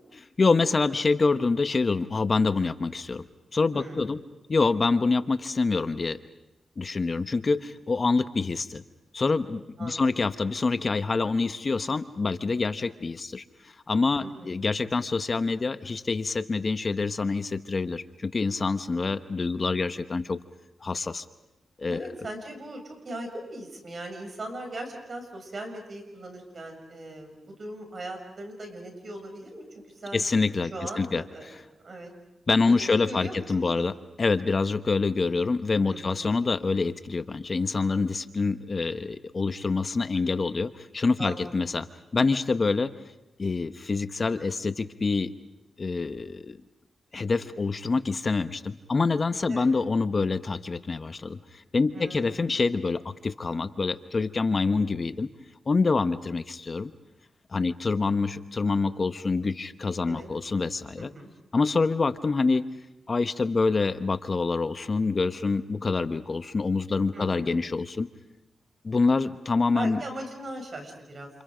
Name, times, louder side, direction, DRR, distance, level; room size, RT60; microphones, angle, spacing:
voice 1, 0.1-3.3 3.5-4.2 4.5-6.2 6.8-8.8 9.1-20.4 20.8-21.2 21.8-22.1 30.1-31.6 32.5-41.9 42.1-42.9 43.4-45.3 45.8-46.6 47.1-55.3 55.7-56.9 57.5-61.1 61.5-62.7 63.1-68.1 68.8-70.0, left 4 dB, 45° left, 10 dB, 1.1 m, -26 dB
voice 2, 3.7-4.1 9.8-10.0 14.2-14.5 21.9-29.7 30.0-30.2 30.7-31.6 31.8-32.1 32.7-33.9 35.9-36.3 41.2-41.5 49.5-49.7 51.9-52.5 60.1-60.3 61.0-61.3 67.1-67.6 69.7-71.3, right 1 dB, 50° right, 4 dB, 7.2 m, -39 dB
29.0 x 28.5 x 5.1 m, 0.95 s
cardioid pair, 65°, 0 cm